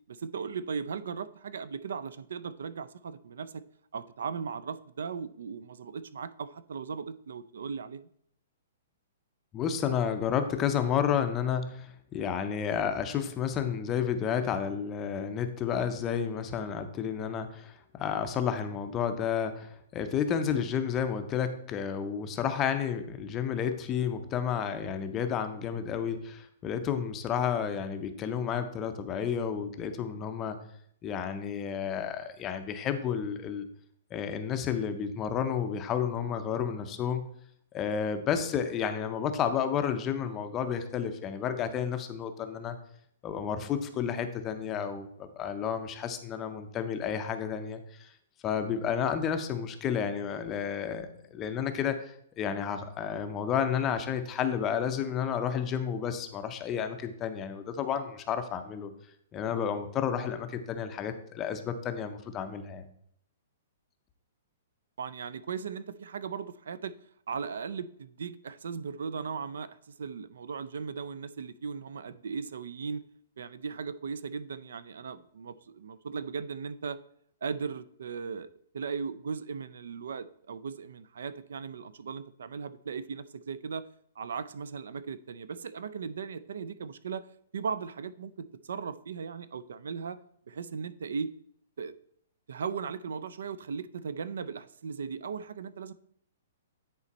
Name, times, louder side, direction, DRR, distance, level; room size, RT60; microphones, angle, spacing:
voice 1, 0.1-3.6 3.9-8.1 65.0-67.0 67.3-73.0 73.4-77.0 77.4-83.9 84.2-87.3 87.5-90.2 90.5-91.3 91.8-91.9 92.5-95.9, right 6 dB, 75° right, 16 dB, 0.4 m, -37 dB
voice 2, 9.5-30.6 31.0-33.7 34.1-37.3 37.7-42.8 43.2-48.1 48.4-58.9 59.3-62.8, left 8 dB, 15° left, 8 dB, 0.5 m, -31 dB
9.9 x 4.4 x 4.0 m, 0.68 s
hypercardioid pair, 175°, 0 cm